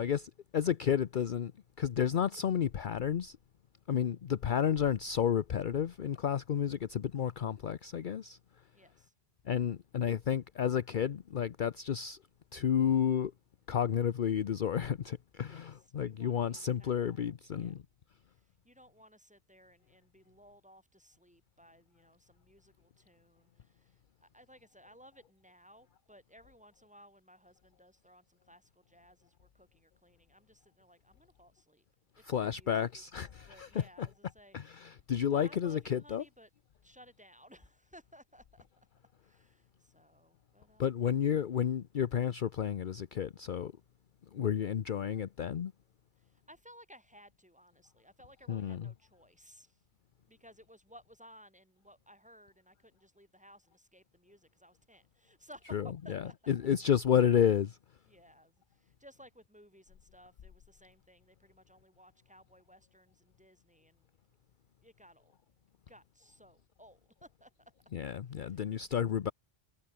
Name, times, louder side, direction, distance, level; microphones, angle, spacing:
voice 1, 0.0-1.5 1.8-3.4 3.9-8.4 9.5-12.2 12.5-13.3 13.7-17.8 32.2-34.1 34.5-36.3 40.8-43.7 44.3-45.7 48.5-48.9 55.6-57.8 67.9-69.3, left 8 dB, 55° left, 0.8 m, -31 dB
voice 2, 3.9-4.2 8.7-9.1 15.4-17.1 17.5-17.8 18.3-31.9 32.4-32.9 33.5-35.0 35.3-36.5 36.8-38.9 39.2-40.9 46.2-49.8 50.3-56.5 58.1-64.0 64.8-65.3 65.9-67.7 68.3-68.7, equal, 5° right, 7.3 m, -59 dB
omnidirectional pair, 1.1 m